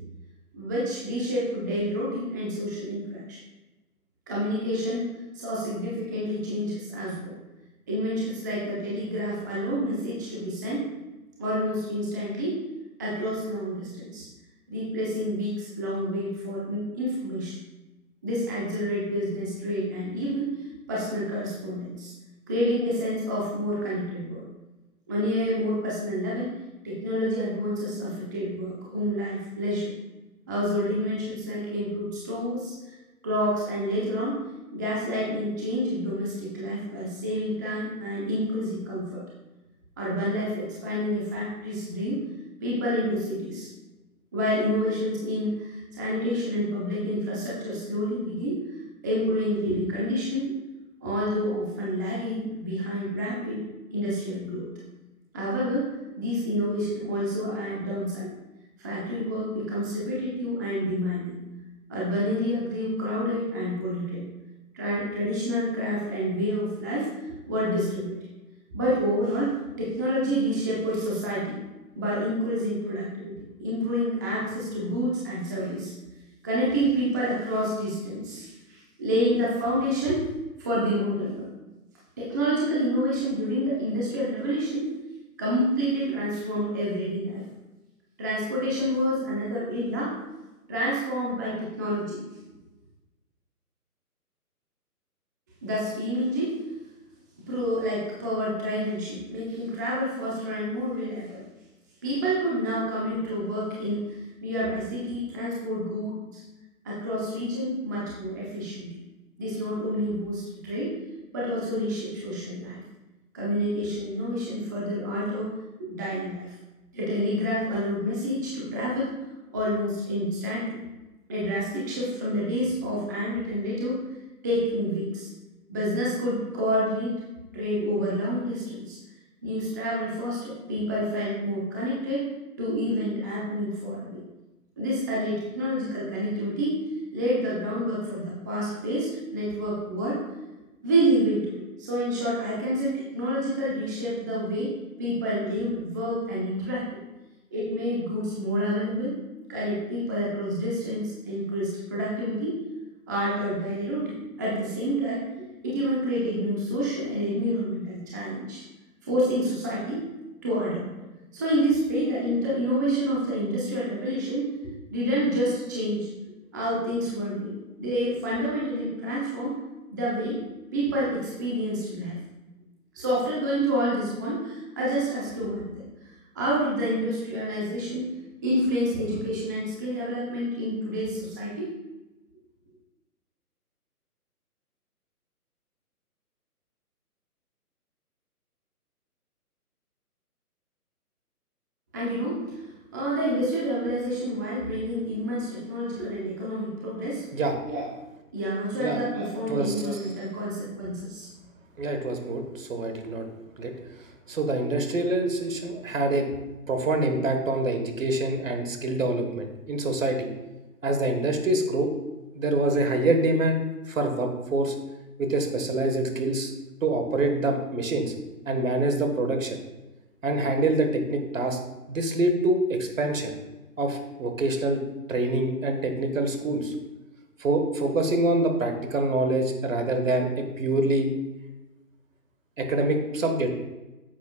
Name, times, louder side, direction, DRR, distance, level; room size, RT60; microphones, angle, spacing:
voice 1, 0.5-3.4 4.3-7.3 7.9-10.9 11.4-12.6 13.0-14.2 14.7-17.6 18.2-20.6 20.9-22.1 22.5-24.4 25.1-29.9 30.5-32.7 33.2-34.4 34.7-39.2 40.0-42.3 42.6-43.7 44.3-48.6 49.0-50.5 51.0-53.6 53.9-54.6 55.3-58.3 58.8-61.4 61.9-64.2 64.7-68.1 68.7-71.6 71.9-73.3 73.6-75.9 76.4-80.2 80.6-81.5 82.2-84.9 85.4-87.4 88.2-90.1 90.7-92.2 95.6-96.6 97.5-101.4 102.0-106.4 106.8-108.9 109.4-110.9 111.3-112.8 113.3-115.5 115.8-116.4 116.9-119.1 119.5-120.8 121.3-124.1 124.4-125.3 125.7-127.2 127.5-129.0 129.4-132.3 132.6-134.2 134.8-136.8 137.1-140.2 140.8-146.8 147.5-149.2 149.5-152.6 153.1-155.2 155.6-158.6 159.0-160.1 160.4-160.9 161.3-164.5 164.9-166.1 166.5-169.6 169.9-170.4 170.7-172.2 172.9-175.8 176.3-178.2 178.4-181.7 191.9-192.4 192.9-197.2 197.7-197.9 198.3-201.3, equal, 10° right, -6 dB, 0.7 m, -28 dB
voice 2, 201.8-203.3 203.6-203.7 204.3-206.3 206.7-210.3 210.8-211.9 212.3-213.6 213.9-214.7 215.2-216.5 216.8-218.1 218.5-219.6 220.2-221.6 221.9-223.3 223.8-224.8 225.1-226.7 227.4-231.1 232.6-233.5, right 2 dB, 55° right, 5 dB, 1.4 m, -25 dB
9.1 x 7.5 x 2.3 m, 1.1 s
figure-of-eight pair, 150°, 46 cm